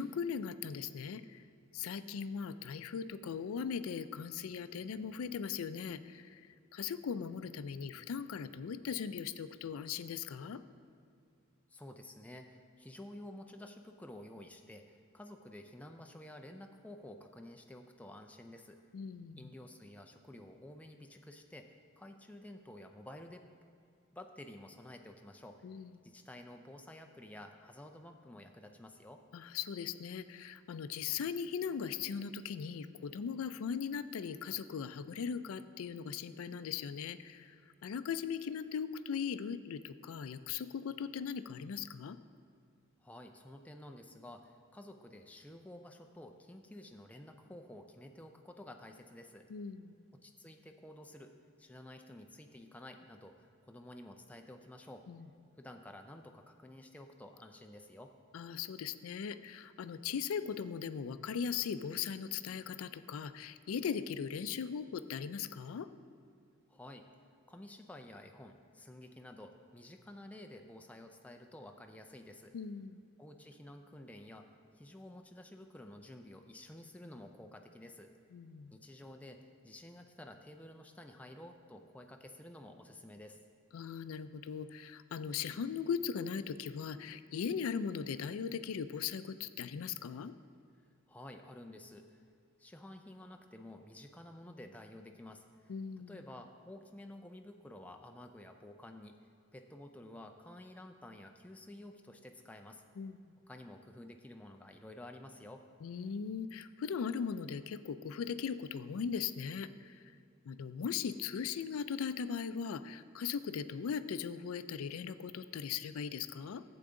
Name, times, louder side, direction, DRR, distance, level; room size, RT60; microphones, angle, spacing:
voice 1, 0.0-1.4 1.7-6.4 6.7-10.6 18.9-19.5 25.6-25.9 29.3-37.5 37.8-42.2 49.5-49.9 55.1-55.3 58.3-65.9 72.5-73.0 78.3-78.7 83.7-90.3 95.7-96.2 103.0-103.2 105.8-110.0 110.5-116.6, left 6 dB, 90° left, 13 dB, 0.4 m, -39 dB
voice 2, 11.7-18.8 19.4-23.5 24.1-25.7 26.0-29.2 43.0-49.4 50.2-51.3 51.6-55.0 55.6-58.1 66.7-67.1 67.5-72.6 73.2-74.5 74.7-78.1 78.7-83.4 91.1-92.2 92.6-95.7 96.1-99.2 99.5-102.8 103.5-105.6, left 1 dB, 5° left, 4 dB, 0.4 m, -51 dB
11.5 x 7.9 x 3.7 m, 2.2 s
head